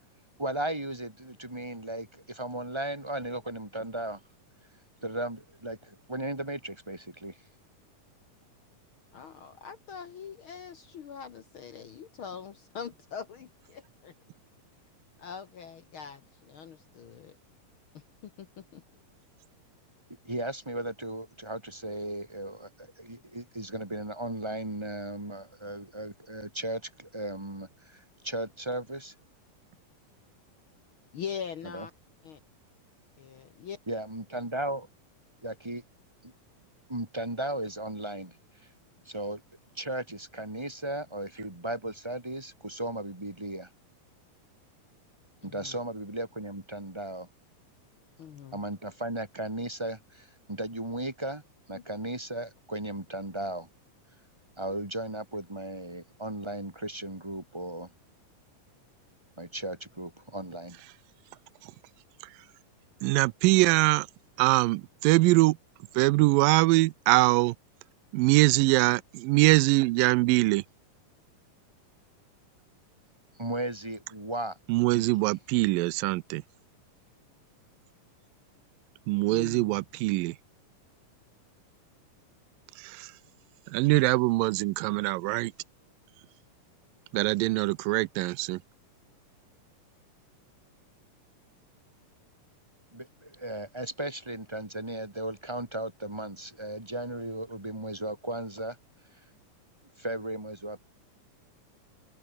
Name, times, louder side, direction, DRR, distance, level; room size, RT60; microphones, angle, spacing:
voice 1, 0.4-4.2 5.0-7.3 20.2-29.1 31.7-31.9 33.9-34.9 35.4-35.8 36.2-36.3 36.9-38.3 39.1-39.4 39.7-43.7 45.4-47.3 48.5-51.4 51.7-53.7 54.6-57.9 59.4-60.8 73.4-74.6 74.9-75.4 92.9-98.8 100.0-100.8, right 1 dB, 10° right, 2.0 m, -36 dB
voice 2, 9.1-14.1 15.2-17.4 17.9-18.8 31.1-31.9 32.2-32.4 33.2-33.8 45.4-45.8 48.2-48.6 51.7-51.8 79.3-79.8, left 7 dB, 65° left, 1.3 m, -42 dB
voice 3, 63.0-64.1 64.4-65.6 66.0-67.6 68.1-70.6 74.7-76.4 79.1-80.4 82.8-83.1 83.7-85.5 87.1-88.6, right 21 dB, 90° right, 2.3 m, -23 dB
open air
omnidirectional pair, 3.9 m